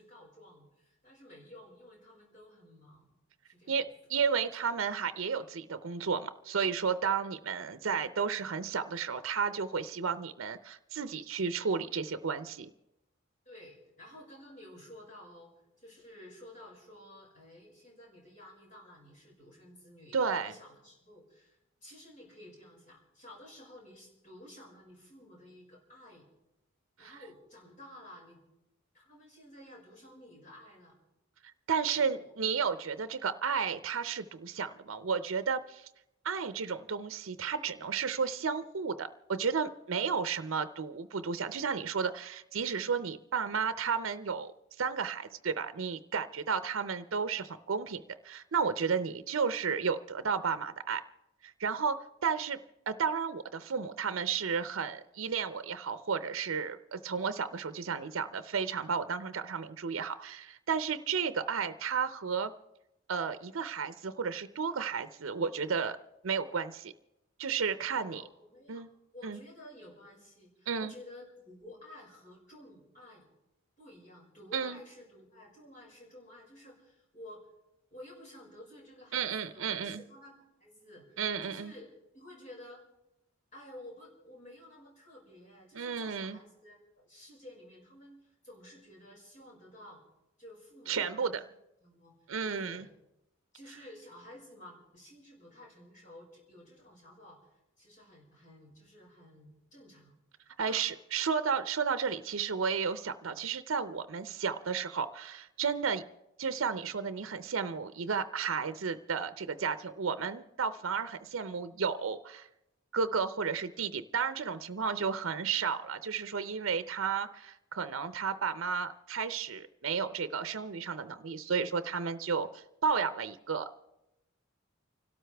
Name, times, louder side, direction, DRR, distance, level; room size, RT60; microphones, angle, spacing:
voice 1, 0.0-3.1 3.4-3.8 13.5-26.3 27.0-28.4 28.9-31.0 31.8-32.3 68.1-68.8 69.1-73.2 73.8-77.5 77.9-82.8 83.5-90.0 90.4-91.5 91.8-92.9 93.5-97.4 97.8-100.1 100.4-100.9, left 1 dB, 40° left, -4 dB, 5.6 m, -52 dB
voice 2, 4.1-12.7 20.1-20.5 27.0-27.1 31.7-35.9 36.2-51.0 51.4-52.0 52.2-52.6 52.9-62.5 63.1-66.0 66.2-66.9 67.4-68.2 68.7-68.9 69.2-69.4 70.7-70.9 74.5-74.8 79.1-80.0 81.2-81.7 85.7-86.4 90.9-91.4 92.3-92.8 100.6-106.0 106.4-112.5 112.9-123.8, right 6 dB, 75° right, 11 dB, 0.6 m, -33 dB
29.5 x 12.5 x 3.4 m, 0.91 s
head